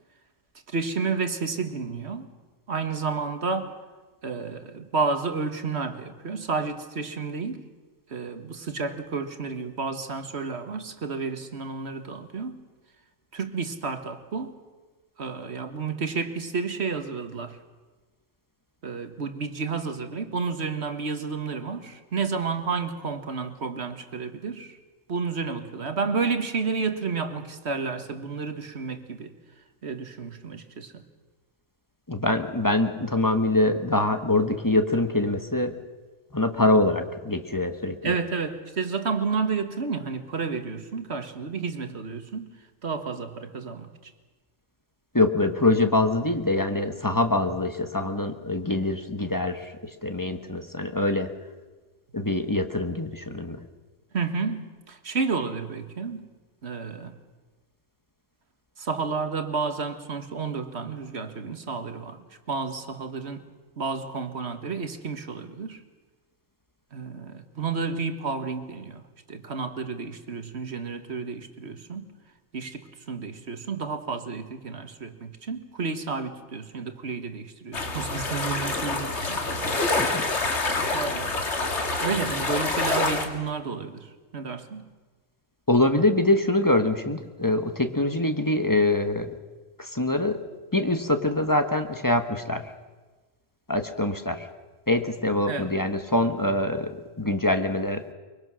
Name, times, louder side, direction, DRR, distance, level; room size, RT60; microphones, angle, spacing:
voice 1, 0.7-2.3 2.7-3.7 4.2-7.6 8.1-12.6 13.3-14.5 15.2-17.6 18.8-24.8 25.1-29.3 29.8-31.0 38.0-42.5 42.8-44.1 54.1-56.3 56.6-57.2 58.8-63.4 63.8-65.8 66.9-69.0 69.3-72.1 72.5-79.8 80.9-81.4 82.0-84.9 95.5-95.7, right 4 dB, 55° right, 8 dB, 1.7 m, -31 dB
voice 2, 32.1-35.8 36.3-38.1 45.1-51.3 52.1-53.6 80.0-80.3 85.7-89.3 89.8-90.4 90.7-92.7 93.7-94.5 94.9-98.0, left 2 dB, 15° left, 7 dB, 1.2 m, -24 dB
sound 1, 77.7-83.3, left 2 dB, 60° left, 2.3 m, -27 dB
23.5 x 23.0 x 6.3 m, 1.3 s
omnidirectional pair, 1.3 m